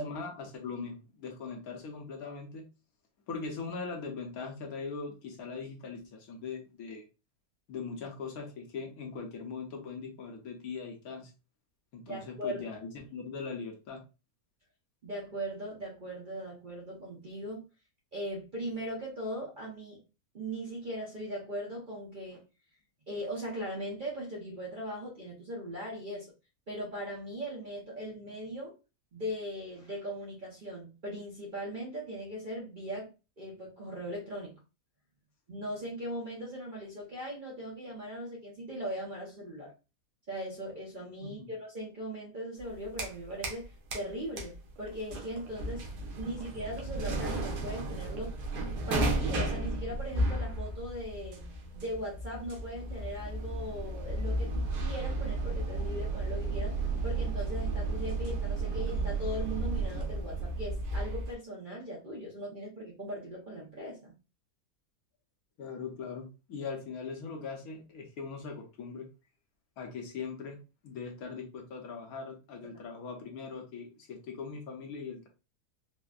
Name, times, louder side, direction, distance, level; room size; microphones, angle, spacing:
voice 1, 0.0-2.7 3.3-7.0 7.7-11.3 11.9-14.0 41.2-41.5 65.6-69.1 69.8-75.3, left 5 dB, 70° left, 1.2 m, -40 dB
voice 2, 12.0-12.6 15.0-17.6 18.1-20.0 20.3-22.4 23.1-26.3 26.7-28.7 29.1-34.6 35.5-39.7 40.3-45.9 46.2-48.4 48.9-51.4 51.7-64.1, equal, 45° right, 0.7 m, -39 dB
sound 1, 42.6-43.6 43.9-61.4, right 2 dB, 80° right, 1.4 m, -33 dB
4.2 x 2.0 x 2.3 m
omnidirectional pair, 1.7 m